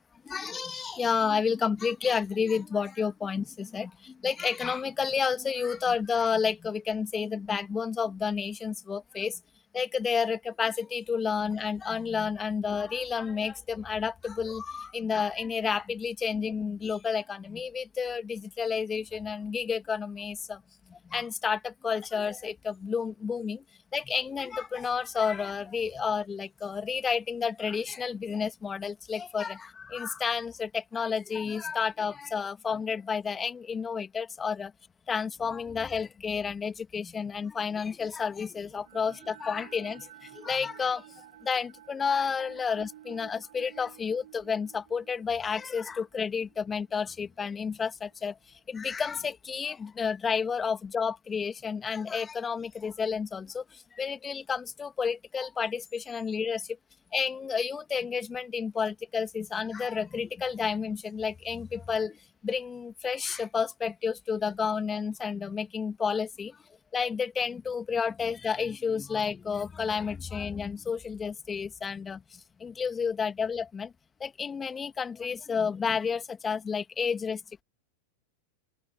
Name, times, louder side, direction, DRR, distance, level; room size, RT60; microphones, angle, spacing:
voice 1, 0.2-9.4 9.7-20.6 20.9-23.6 23.9-34.7 35.1-48.4 48.7-56.7 57.1-66.6 66.9-73.9 74.2-77.6, left 6 dB, 20° left, 2.2 m, -31 dB
sound 1, 38.3-48.5, right 13 dB, 60° right, 4.2 m, -53 dB
open air
figure-of-eight pair, 90°, 0 cm